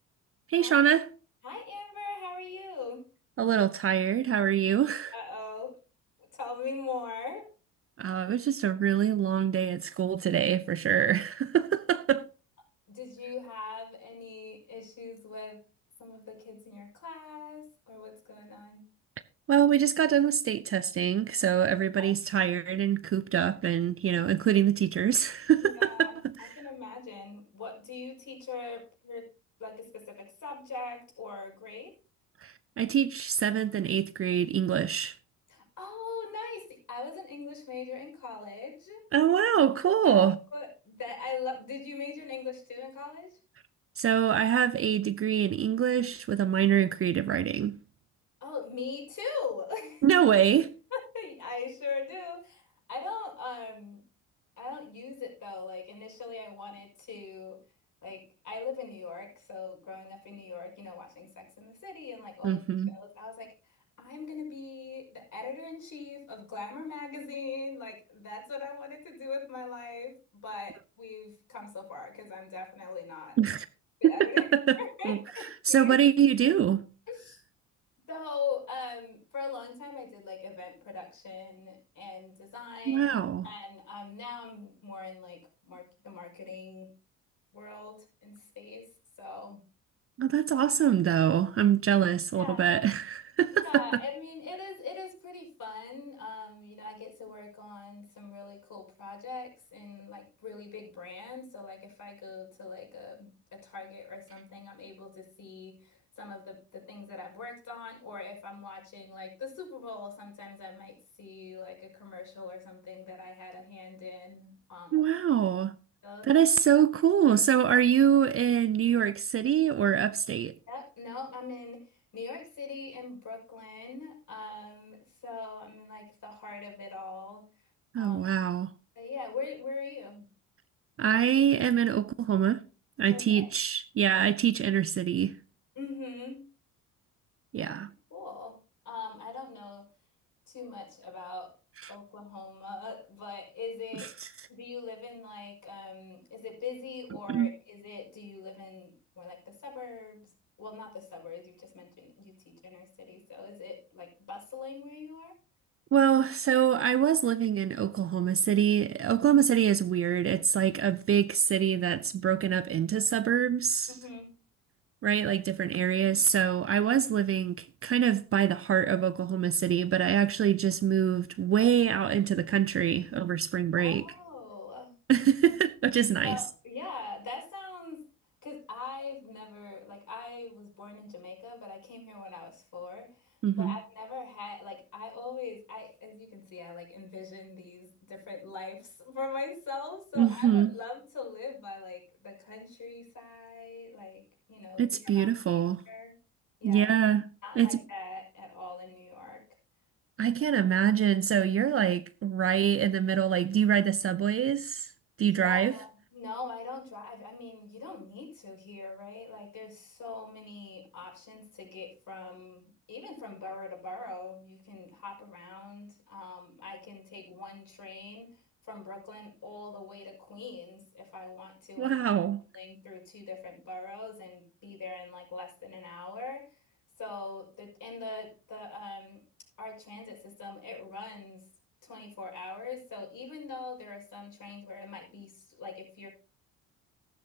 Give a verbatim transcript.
Hey, Hi, Shauna. hi Amber, how are you? A little tired. How are you? Uh-oh, tell me more. Uh, it was just a really long day at school today, for sure. Did you have any issues with some of the kids in your class or what's going on? Well, we just got done with state testing, so Oh, everybody's tired and cooped up, and, you know, including the teachers. yeah, I can imagine. What do you teach a per- like a specific subject or grade? I teach seventh and eighth grade English. Oh, nice. I was an English major in college. Oh, wow, So cool. that I love. Did you major in English too in college? So I have a degree in English with a minor in creative writing. Oh, me too. No way. I sure do. I don't um I don't use it though. Like initially I wanted to like I live in New York, so growing up in New York, you know, watching Sex and the City and like all of the hmm shows, I was like, I'm gonna be the editor-in-chief of Glamour magazine. Like that's what I wanted to do with my life. But we've come so far because I'm definitely not the So what editor-in-chief. do you do? So, um, for a long time, I did like event production and design, Wow. and um, now I'm more in like mark the marketing world and space. So, Oh, that's awesome, though. I'm jealous a little yeah, bit. yeah. I mean, it is it is pretty fun. Um, you know, I get to work on some really cool projects and like really big brands. So, like if I go to like a a Target or something, I'm able to see some of the the things that I've worked on. Or if I'm watching like the Super Bowl, sometimes I might see like a commercial or something that I had a hand in. Um, Wow. so That is so cool. So are you in New York City or upstate? Yep, no, I'm in New York City and Brooklyn. Um, so I'm in like the heart of it all. Oh, Um, wow. but yeah, where where are you? I am in Oklahoma. I Okay. teach, yeah, I teach inner city. Mm-hmm. Yeah. Cool. Um, I don't know too much about Oklahoma, but is it, do you live in like, um, is it busy or is it, do you live in more like the suburbs? Well, not the suburbs, you just mentioned you teach inner city, so is it like bustling where you are? Well, so I was living in Oklahoma City. Oklahoma City is weird. It's like a big city that's broken up into suburbs, Mm-hmm. right? Like different areas. So I was living kind of by the heart of Oklahoma City, but I actually just moved way out into the country over spring break, Oh, which is well, nice. yeah, that sounds, because I've never, like, I was born in Jamaica, but I came here when I was four. But hmm I've never had, like, I always, I, as you can see, I like envision these different lives for myself. So I would hmm love to live by like the countryside, like, you know, It's be around beautiful. nature. Yeah, Yeah. not It's like that at all in New York. I can't imagine. So you're like right in the middle. Like, do you ride the subways? Do you Yeah, drive? no, I don't drive. I mean, you don't need to here, right? Like, there's so many options to get from even from borough to borough. You can hop around. Um, I can take one train from Brooklyn all the way to Queens if I want to, and I'm Wow. traveling through two different boroughs and be there in like less than an hour. So the and the the um our transit system, it runs twenty-four hours. So even though there are some trains where it might be like if you're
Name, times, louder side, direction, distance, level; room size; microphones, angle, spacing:
voice 1, 0.5-1.1 3.4-5.1 8.0-12.3 19.5-26.1 32.4-35.1 39.1-40.4 44.0-47.7 50.0-50.7 62.4-62.9 73.4-73.6 74.0-74.8 75.0-75.2 75.7-76.8 82.9-83.5 90.2-93.8 114.9-115.8 116.3-120.5 127.9-128.7 131.0-132.6 133.0-135.3 137.5-137.9 144.0-144.3 147.3-147.5 155.9-163.9 165.0-174.0 175.1-176.4 183.4-183.7 190.2-190.7 194.8-195.8 196.6-197.3 197.6-197.8 200.2-204.9 205.2-205.7 221.8-222.4, right 9 dB, 35° right, 0.6 m, -25 dB
voice 2, 1.4-3.0 5.1-5.8 6.2-7.5 12.9-15.6 16.0-18.9 22.0-22.1 24.0-24.2 25.6-29.3 29.6-31.9 35.5-39.0 40.0-43.4 48.4-50.0 50.9-54.0 54.6-57.6 58.0-70.2 70.4-73.4 74.0-74.5 74.7-76.0 77.1-77.4 78.1-83.1 83.4-86.9 87.5-89.6 92.3-92.9 93.6-115.0 116.0-116.3 120.7-127.5 128.0-128.2 129.0-130.3 133.1-133.5 135.8-136.4 137.6-137.7 138.1-138.6 138.8-139.9 140.5-141.5 141.9-144.1 144.5-150.3 150.6-155.3 159.1-159.3 163.9-164.3 166.0-166.2 173.8-174.9 176.2-178.1 178.4-194.2 194.5-195.6 195.9-196.1 196.6-196.9 197.4-199.4 205.3-222.0 222.5-226.6 227.0-229.2 229.6-231.4 231.8-236.1, left 4 dB, 45° left, 6.0 m, -41 dB
13.5 x 12.0 x 2.9 m
hypercardioid pair, 60°, 41 cm